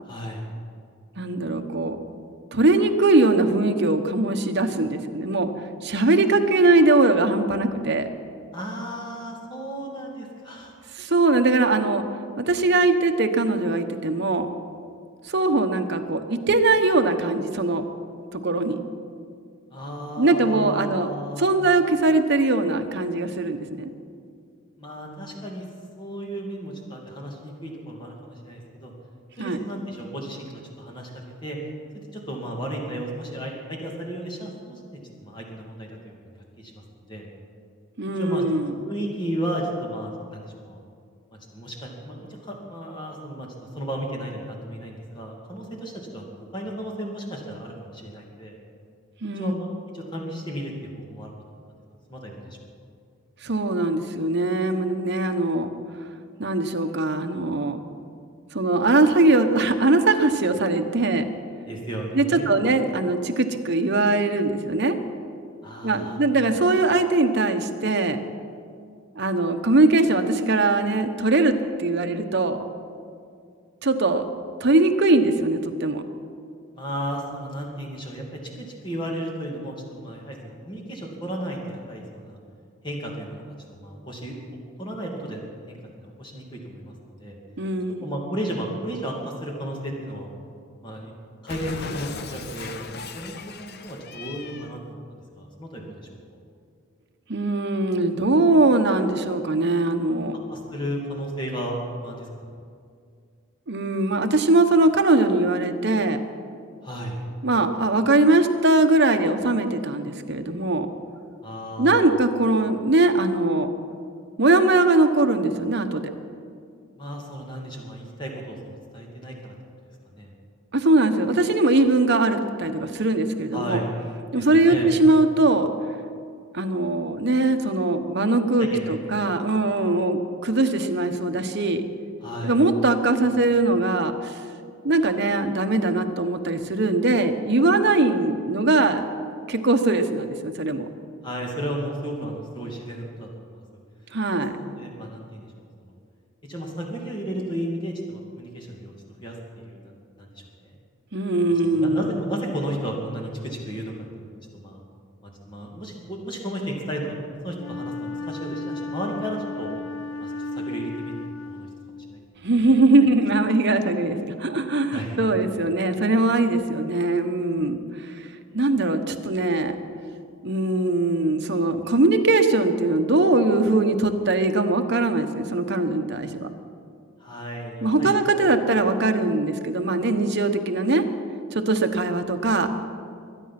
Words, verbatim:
はい。なんだろう、こう、取れにくいような雰囲気を醸し出すんですよね。もう喋りかけないでオーラが半端なくて。ああ、そうなんですか。そうなんだから、あの、私がいてて、彼女がいてても、双方なんかこう、いてないような感じ、そのところに。なんかもう、あの、ああ、存在を消されてるような感じがするんですね。まあ、確かにそういう面もちょっとあって話しにくいところもあるかもしれないですけど、逆にはい。その、なんて言うんでしょう、ご自身からちょっと話しかけて、それでちょっと、まあ、悪い対応をもし相相手がされるようでしたら、その時点でちょっと、まあ、相手の問題だということにはっきりしますので、うー一応、まあ、そのん。雰囲気はちょっと、まあ、なんでしょう、こう、まあ、ちょっともしかまあ、一応かまあ、その、まあ、ちょっとその場を見てないのでなんとも言えないんですが、可能性としてはちょっと、あの、誤解の可能性ももしかしたらあるかもしれないので、一応、うん。まあ、一応試してみるっていう方法もあるかと思ったんですけど、そのあたりどうでしょうか？そうなんですよね。ま、ね、あの、なんでしょうか、あの、その荒さぎを荒探しをされて、ですよで、ちょっとね。ね、あの、チクチク言われるんですよね。ま、ああ、だだからそういう相手に対して、あの、コミュニケーション私からね、取れるって言われると、ちょっと取りにくいんですよね、とっても。まあ、その、なんて言うんでしょう、やっぱりチクチク言われるというのも、ちょっと、まあ、やはりそのコミュニケーションを取らないと、やっぱりその、変化というものがちょっと、まあ、起こしお取らないことで変化っていうのは起こしにくいと思いますので、うん。ちょっとこう、まあ、これ以上、まあ、これ以上悪化する可能性っていうのは、まあ、改善の可能性じゃなくて、まあ、改善する可能性の方がちょっと多いのかなと思ったんですが、そのあたりどうでしょうか？うーん、どうなんでしょうかね。あの、悪化する可能性が不安ですか？うん、ま、私もその彼女に言われて、はい。まあ、あ、分かりましたぐらいで収めてたんですけれども、なああ。んかこのね、あの、モヤモヤが残るんですよね、後で。まあ、その、なんでしょう、まあ、言いたいことをその伝えてないからってことですかね。あ、そうなんですよ。私にも言い分があるったりとかするんですけれどはい。も、でもそれ言ってですよね。しまうと、あの、ね、その場の空気と相手にとってもか、うんうん、もう崩してしまいそうだし、はい。だからもっと悪化させるのが、なんかね、ダメだなと思ったりするんで、言わないのが結構ストレスなんですよ、それも。はい、それはもうすごく、あの、すごい自然なことだと思います。ではい。すので、まあ、なんて言うんでしょう、その、一応、ま、探りを入れるという意味で、ちょっと、ま、コミュニケーションの量をちょっと増やすっていう、なんなんでしょうね。うんうんま、ちょっと、ななぜなぜこの人はこんなにチクチク言うのかっていうのをちょっと、まあ、まあ、ちょっと、まあ、もしももしこの人に伝えるとその人と話すのが難しいようでしたら、ちょっと周りからちょっと、まあ、ちょっと探りを入れてみるっていう方法の一つかもしれないと思います。アメリカだけですか。はい。そうですよね。それもありですよね。うん。なんだろう、ちょっとね、うーん、そのコミュニケーションっていうのをどういう風に取ったらいいかもわからないですね、その彼女に対しては。はい、やま、他のはり方だったらわかるんですけど、まあね、日常的なね、ちょっとした会話とか、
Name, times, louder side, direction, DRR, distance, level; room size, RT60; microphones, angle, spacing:
voice 1, 0.0-0.4 8.5-10.7 19.7-21.5 24.8-25.7 26.0-28.9 29.4-31.1 31.4-31.6 31.9-36.1 36.6-37.3 38.1-38.4 38.9-40.8 41.3-43.5 43.8-48.6 49.3-49.7 49.9-51.3 52.1-52.6 61.7-62.6 65.6-66.2 76.7-82.4 82.8-84.3 84.8-87.4 88.0-90.3 90.8-91.1 91.4-96.0 100.5-102.3 106.8-107.2 111.4-112.2 117.0-119.5 120.1-120.3 123.5-123.8 124.4-124.9 128.6-129.0 132.2-132.6 141.2-143.6 144.6-145.9 146.4-148.9 149.2-150.3 150.6-150.8 151.7-154.8 155.2-157.1 157.4-159.8 160.2-161.1 161.4-162.2 164.9-165.2 177.2-178.5, right 1 dB, 25° left, 0 dB, 2.5 m, -34 dB
voice 2, 1.2-2.0 2.5-5.5 5.8-8.1 11.0-12.0 12.4-14.5 15.2-17.8 18.3-18.8 20.2-21.1 21.4-23.9 29.4-29.6 38.0-38.7 49.2-49.5 53.4-55.7 56.4-57.8 58.5-61.2 62.1-64.9 65.8-68.2 69.2-72.7 73.8-74.2 74.6-76.0 87.6-88.1 97.3-100.4 103.7-106.2 107.4-110.9 111.8-113.7 114.4-116.1 120.7-123.8 124.3-125.7 126.5-131.8 132.4-134.4 134.8-139.1 139.5-140.9 144.1-144.5 151.1-152.1 162.4-168.2 168.5-169.7 170.4-176.5 177.8-181.0 181.5-182.7, right 2 dB, 55° right, 6 dB, 1.0 m, -21 dB
Cat, 91.5-94.8, left 4 dB, 55° left, 0.7 m, -38 dB
Wind instrument woodwind instrument, 157.5-162.3, left 2 dB, 85° left, 0.8 m, -34 dB
22.5 x 9.7 x 5.9 m, 2.3 s
head